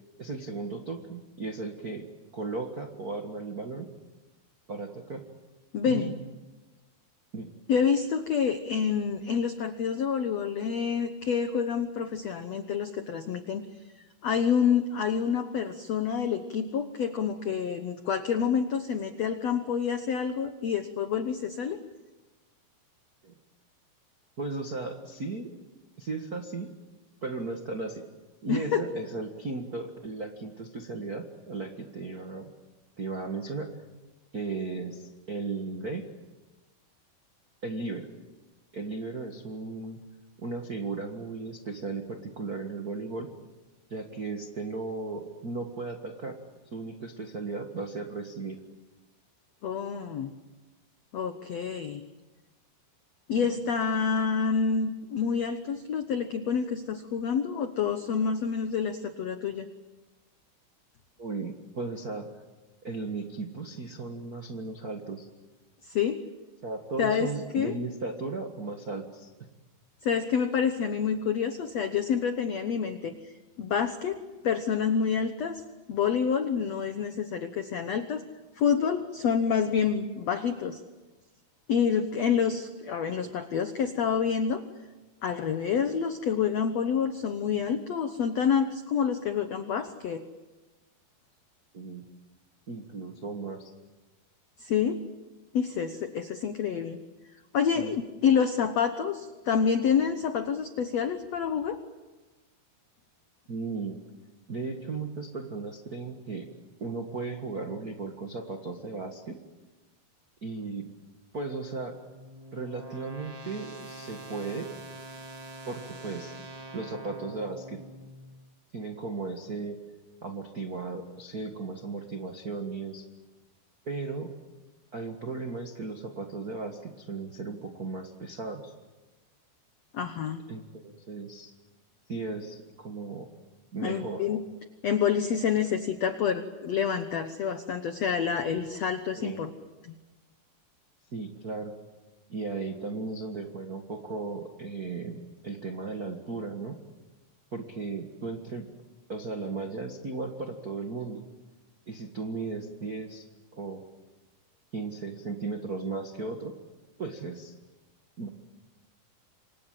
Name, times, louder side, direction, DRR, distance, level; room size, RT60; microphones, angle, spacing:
voice 1, 0.2-2.0 2.3-3.9 4.7-5.3 5.8-6.2 7.3-7.5 23.2-23.3 24.4-25.5 26.0-26.7 27.2-28.0 28.4-32.5 33.0-33.8 34.3-36.0 37.6-38.1 38.7-40.0 40.4-43.3 43.9-46.4 46.7-48.6 53.4-53.6 61.2-62.3 62.8-65.3 66.6-69.3 83.2-83.3 91.7-92.0 92.7-93.7 97.7-97.9 103.5-104.0 104.5-106.5 106.8-109.4 110.4-110.9 111.3-112.0 112.5-114.7 115.7-116.3 116.7-117.8 118.7-119.8 120.2-123.0 123.8-124.3 124.9-128.7 130.5-131.5 132.1-133.3 133.7-134.2 139.1-139.4 141.1-141.8 142.3-146.8 147.5-148.7 149.1-151.3 151.9-153.3 153.5-153.8 154.7-156.5 157.0-157.5 158.2-158.3, right 3 dB, 85° right, 5 dB, 0.8 m, -36 dB
voice 2, 5.7-6.1 7.7-13.6 14.2-21.8 28.5-28.8 49.6-50.3 51.1-52.0 53.3-59.7 65.8-66.2 67.0-67.7 70.0-73.3 73.6-75.6 75.9-78.2 78.5-80.8 81.7-84.6 85.2-90.2 94.6-95.0 95.5-97.0 97.5-101.8 129.9-130.4 133.8-134.4 134.8-139.5 139.8-139.9, left 7 dB, 85° left, 8 dB, 1.4 m, -28 dB
sound 1, 111.3-118.5, right 1 dB, 30° right, 3.0 m, -45 dB
28.5 x 25.0 x 7.7 m, 1.2 s
omnidirectional pair, 4.8 m